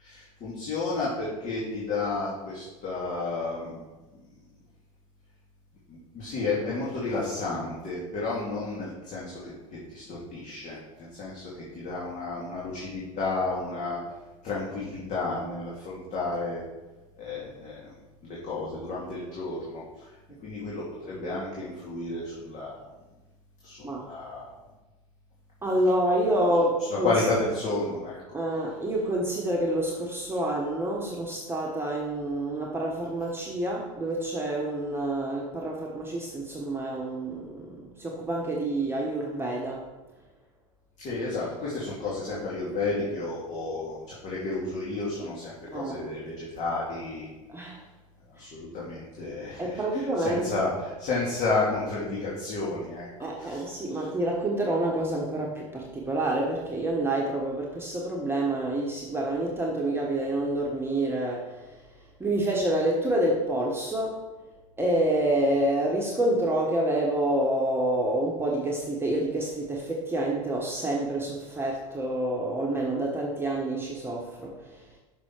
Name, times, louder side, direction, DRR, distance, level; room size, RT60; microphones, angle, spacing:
voice 1, 0.0-3.8 5.9-9.5 9.9-14.0 14.4-16.6 17.2-17.9 18.2-20.1 20.4-22.8 23.6-24.5 26.9-28.2 41.0-47.3 48.3-53.1 53.4-54.1, left 3 dB, 45° left, -6 dB, 2.4 m, -32 dB
voice 2, 25.6-27.1 28.3-39.8 45.7-46.0 47.5-47.8 48.4-48.5 49.6-50.5 53.2-61.6 62.2-64.3 64.8-75.0, right 1 dB, 15° right, -2 dB, 1.2 m, -28 dB
6.2 x 6.1 x 4.5 m, 1.2 s
hypercardioid pair, 80°, 17 cm